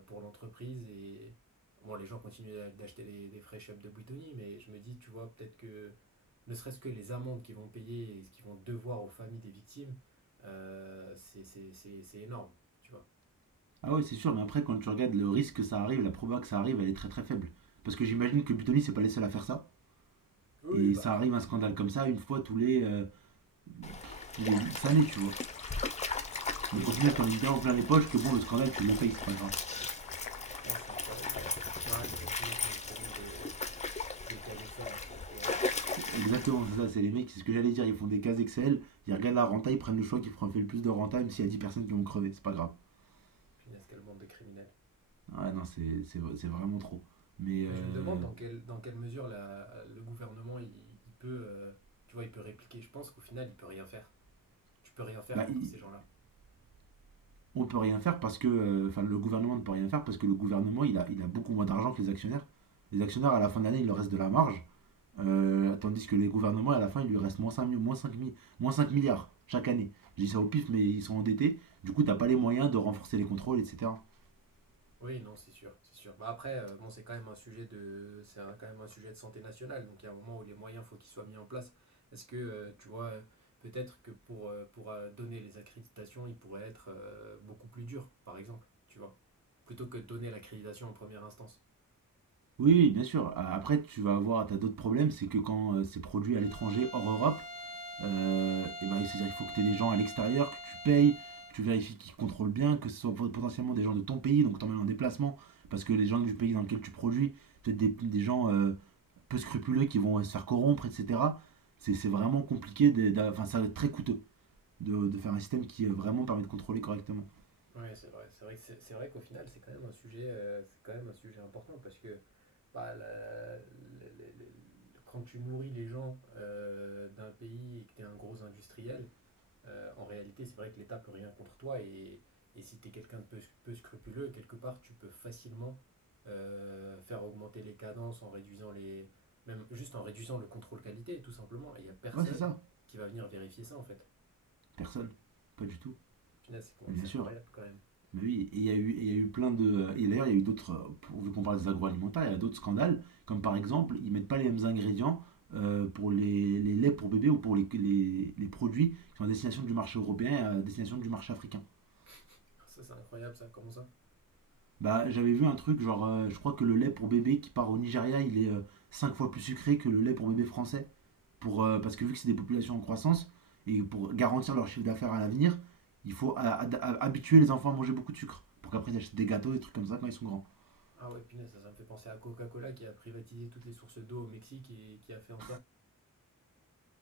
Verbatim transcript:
pour l'entreprise. Et bon, les gens continuent d'acheter des, des fresh ups de Buitoni, mais je me dis, tu vois, peut-être que ne serait-ce que les amendes qu'ils vont payer et ce qu'ils vont devoir aux familles des victimes, euh, c'est, c'est, c'est, c'est énorme, tu vois. Ah oui, c'est sûr, mais après, quand tu regardes le risque que ça arrive, la proba que ça arrive, elle est très très faible. Parce que j'imagine que Buitoni, c'est pas les seuls à faire ça. Oui, et bah, ça arrive un scandale comme ça une fois tous les, euh, tous les X années, tu vois. Mais au final, t'en es bien en plein les poches que bon, le scandale, tu le payes, c'est pas grave. Exactement, c'est ça, c'est les mecs, c'est ce que j'allais dire, ils font des cases Excel, ils regardent la renta, ils prennent le choix qui fera fait le plus de renta, même s'il y a dix personnes qui vont crever, c'est pas grave. Punaise, quelle bande de criminels. Ouais, non, c'est, c'est, c'est vraiment trop. Mais, Mais je me euh... demande dans quelle, dans quelle mesure la, le gouvernement il, il peut euh, tu vois, il peut répliquer. Je pense qu'au final il peut rien faire. Tu peux rien faire bah, avec il... ces gens-là. On peut rien faire parce que enfin euh, le gouvernement ne peut rien faire parce que le gouvernement il a, il a beaucoup moins d'argent que les actionnaires. Les actionnaires à la fin de l'année il leur reste de la marge, euh, tandis que les gouvernements à la fin il lui reste moins cinq, moins cinq, moins cinq milliards chaque année. Je dis ça au pif mais ils sont endettés. Du coup t'as pas les moyens de renforcer les contrôles, et cetera. Oui, non, c'est sûr, c'est sûr. Bah après, euh, bon, c'est quand même un sujet de, c'est un, quand même un sujet de santé nationale. Donc il y a un moment où les moyens, faut qu'ils soient mis en place. Est-ce que, euh, tu vois, peut-être que pour euh, pour euh, donner les accréditations, ils pourraient être euh, beaucoup plus durs, par exemple, tu vois, plutôt que de donner l'accréditation en première instance. Oui, bien sûr. Après, tu vas avoir, t'as d'autres problèmes, c'est que quand euh, c'est produit à l'étranger, hors Europe, euh, et ben, c'est-à-dire qu'il faut que tu aies des gens à l'extérieur, que tu payes. Tu vérifies qu'ils contrôlent bien, que ce soit potentiellement des gens de ton pays, donc t'emmènes en déplacement, parce que les gens du pays dans lequel tu produis, peut-être des, des gens euh, peu scrupuleux qui vont se faire corrompre, et cetera. C'est, c'est vraiment compliqué, de, de, enfin ça va être très coûteux de, de faire un système qui vraiment permet de contrôler correctement. Oui, c'est vrai, c'est vrai, que c'est, c'est vrai qu'au final c'est quand même un sujet, euh, c'est quand même un sujet important, parce que bah, la, la, la, la, quand tu nourris les gens euh, d'un pays et que tu es un gros industriel, Euh, en réalité, c'est vrai que l'État peut rien contre toi et, et si tu es quelqu'un de peu, peu scrupuleux, quelque part, tu peux facilement euh, faire augmenter les cadences en réduisant les, même juste en réduisant le contrôle qualité, tout simplement. Et il n'y a personne ouais, qui va venir vérifier ça, en fait. Personne, pas du tout. Là, c'est bien sûr. Quand même. Mais oui, et il y a eu, il y a eu plein de, et d'ailleurs il y a eu d'autres, vu qu'on parle des agroalimentaires, il y a d'autres scandales, comme par exemple, ils mettent pas les mêmes ingrédients. Euh, pour les, les laits pour bébés ou pour les, les, les produits qui sont à destination du marché européen et à destination du marché africain. Ça c'est incroyable ça, comment ça ? Bah j'avais vu un truc genre, euh, je crois que le lait pour bébé qui part au Nigeria il est euh, cinq fois plus sucré que le lait pour bébé français, pour, euh, parce que vu que c'est des populations en croissance et pour garantir leur chiffre d'affaires à l'avenir, il faut a, a, a, habituer les enfants à manger beaucoup de sucre pour qu'après ils achètent des gâteaux, des trucs comme ça quand ils sont grands. Ah ouais, punaise, ça, ça me fait penser à Coca-Cola qui a privatisé toutes les sources d'eau au Mexique et qui a fait en sorte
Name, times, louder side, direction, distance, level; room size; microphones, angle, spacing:
voice 1, 0.0-1.4 1.8-6.0 6.5-10.0 10.4-12.5 12.8-13.0 20.6-21.3 26.7-27.3 30.6-31.6 31.9-33.6 34.3-35.6 43.6-44.7 47.7-51.8 52.1-54.1 54.8-56.0 75.0-89.2 89.7-91.6 117.7-129.1 129.6-132.2 132.5-135.8 136.2-139.2 139.5-142.5 142.9-144.0 146.5-147.8 162.1-163.9 180.9-185.6, right 2 dB, 55° right, 1.3 m, -45 dB
voice 2, 13.8-17.5 17.8-19.7 20.7-23.1 23.7-25.4 26.7-29.5 36.0-42.8 45.3-47.0 47.4-48.3 55.3-55.7 57.5-62.4 62.9-64.7 65.1-69.9 70.2-74.0 92.6-97.5 98.0-101.2 101.5-107.4 107.6-108.8 109.3-111.5 111.8-114.2 114.8-117.3 142.1-142.6 144.8-145.1 145.6-145.9 146.9-147.3 148.1-161.6 164.8-170.9 171.4-173.3 173.7-175.7 176.0-180.4, right 6 dB, 85° right, 0.5 m, -30 dB
Stream, 23.8-36.9, left 3 dB, 20° left, 0.4 m, -38 dB
sound 1, 24.1-31.5, left 8 dB, 80° left, 0.5 m, -48 dB
Bowed string instrument, 96.4-101.6, left 1 dB, 25° right, 1.0 m, -44 dB
4.1 x 2.2 x 2.9 m
wide cardioid pair, 60°, 33 cm